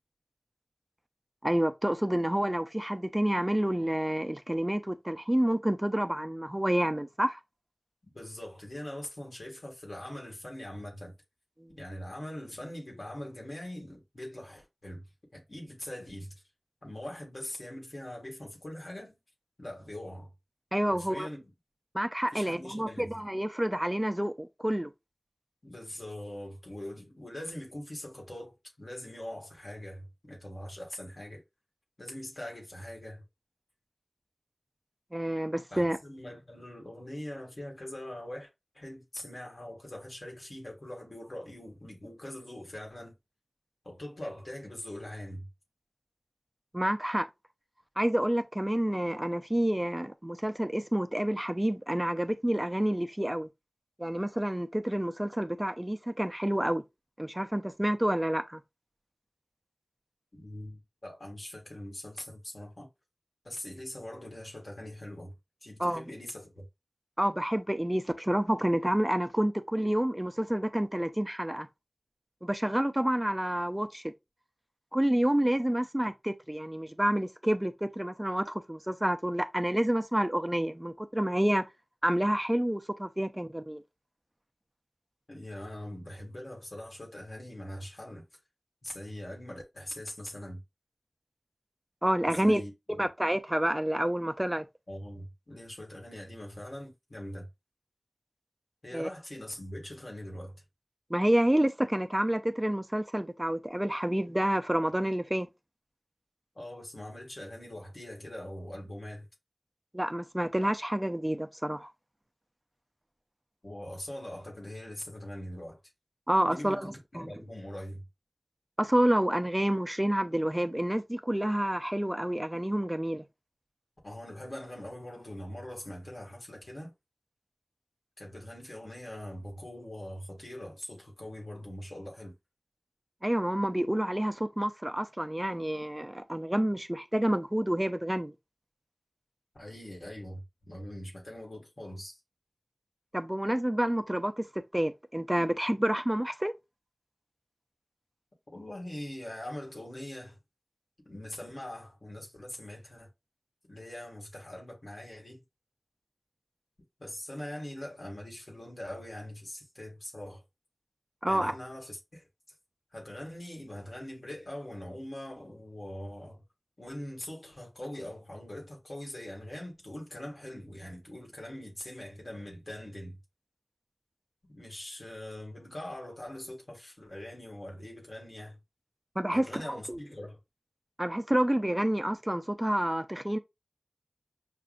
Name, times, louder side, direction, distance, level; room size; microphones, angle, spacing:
voice 1, 1.4-7.4 20.7-21.3 21.9-24.9 35.1-36.0 46.7-47.3 48.0-53.5 54.0-56.8 57.2-58.6 65.8-66.1 67.2-71.7 72.4-74.1 74.9-81.6 82.0-83.8 92.0-92.6 92.9-94.6 98.9-99.1 101.1-105.5 109.9-111.9 116.3-117.3 118.8-123.2 133.2-138.3 143.1-144.5 144.7-146.5 161.2-161.5 179.2-180.0 181.0-183.4, right 1 dB, 20° right, 0.5 m, -29 dB
voice 2, 8.0-11.1 11.8-15.0 15.3-16.3 16.8-19.2 19.6-20.3 20.9-21.5 22.3-23.1 25.6-31.4 32.0-33.2 35.7-38.5 38.7-43.1 43.8-45.5 60.3-62.9 63.4-65.3 65.6-66.7 85.3-88.2 88.8-90.6 92.2-93.0 94.9-97.5 98.8-100.6 106.6-109.3 113.6-115.8 116.5-118.1 124.0-126.9 128.2-132.3 139.5-142.2 148.5-150.4 151.1-153.1 153.7-155.4 157.0-160.4 161.2-162.2 162.9-166.4 166.8-173.2 174.5-178.6 179.3-180.4, left 1 dB, 80° left, 1.7 m, -42 dB
5.9 x 2.5 x 2.3 m
wide cardioid pair, 45°, 0 cm